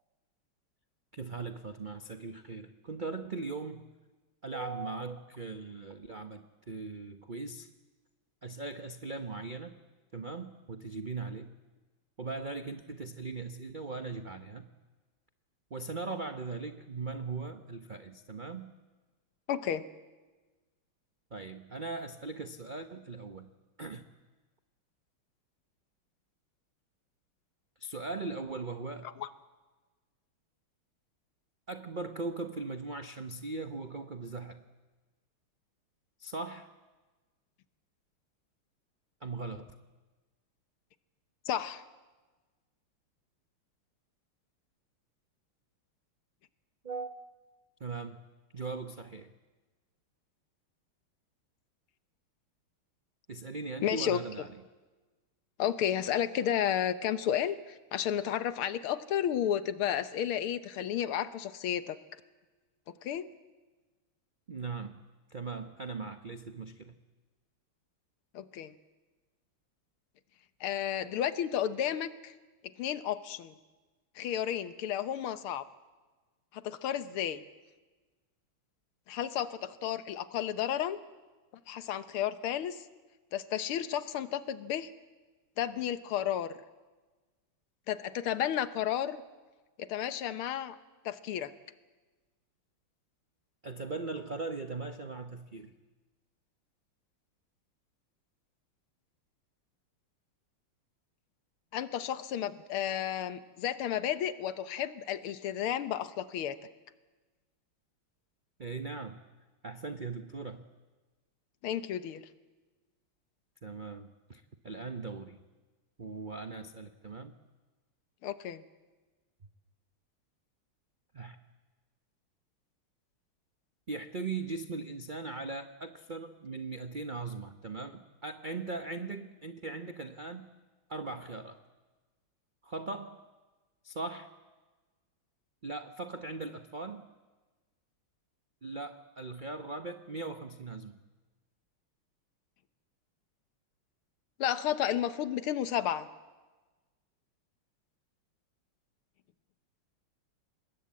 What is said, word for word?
كيف حالك فاطمة؟ عساك بخير. كنت أردت اليوم ألعب معك آه، لعبة آه، كويس. أسألك أسئلة معينة، تمام، وتجيبين عليه، وبعد ذلك أنت تسأليني أسئلة وأنا أجيب عليها، وسنرى بعد ذلك من هو الفائز. تمام؟ اوكي. طيب، أنا أسألك السؤال الأول. السؤال الأول وهو: أكبر كوكب في المجموعة الشمسية هو كوكب زحل، صح أم غلط؟ صح. تمام، جوابك صحيح. اسأليني أنت ماشي، وأنا أرد اوكي. عليك. اوكي، هسألك كده كام سؤال عشان نتعرف عليك اكتر، وتبقى اسئلة ايه تخليني ابقى عارفة شخصيتك. اوكي. نعم، تمام، أنا معك، ليست مشكلة. اوكي. آه دلوقتي انت قدامك اتنين اوبشن، خيارين كلاهما صعب. هتختار ازاي؟ هل سوف تختار الاقل ضررا، تبحث عن خيار ثالث، تستشير شخصا تثق به، تبني القرار، تت- تتبنى قرار يتماشى مع تفكيرك؟ أتبنى القرار يتماشى مع تفكيري. أنت شخص مب... آم، ذات مبادئ وتحب الالتزام بأخلاقياتك. أي نعم، أحسنت يا دكتورة. Thank you dear. تمام، الآن دوري وأنا أسألك. تمام. أوكي. يحتوي جسم الإنسان على أكثر من مئتين عظمة. تمام. أنت عندك أنت عندك الآن أربع خيارات: خطأ، صح، لا فقط عند الأطفال، لا الخيار الرابع مئة وخمسين عظمة. لا خطأ، المفروض مئتين وسبعة.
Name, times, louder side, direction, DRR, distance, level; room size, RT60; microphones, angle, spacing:
voice 1, 1.1-3.9 4.4-7.7 8.4-9.7 10.1-11.5 12.2-14.7 15.7-18.7 21.3-23.5 23.8-24.0 27.8-29.1 31.7-34.7 36.2-36.7 39.2-39.8 46.8-47.1 47.8-48.2 48.5-49.3 53.3-54.5 64.5-65.0 65.3-66.9 93.6-95.7 108.6-109.2 109.6-110.7 113.6-115.4 116.0-117.4 121.1-121.4 123.9-130.5 130.9-131.6 132.6-133.2 133.8-134.3 135.6-137.0 138.6-141.0, right 3 dB, 50° right, 8 dB, 0.5 m, -39 dB
voice 2, 19.5-19.8 29.2-29.3 41.5-41.8 53.8-54.2 55.6-62.0 63.0-63.3 68.3-68.7 70.6-72.3 72.8-73.5 74.2-75.6 76.5-77.4 79.1-81.0 81.7-82.8 83.3-84.9 85.6-86.5 87.9-89.2 89.9-90.8 91.1-91.5 101.7-106.6 111.6-112.2 118.2-118.6 144.4-146.1, left 10 dB, 80° left, 12 dB, 1.9 m, -32 dB
27.5 x 21.0 x 8.4 m, 1.3 s
omnidirectional pair, 2.3 m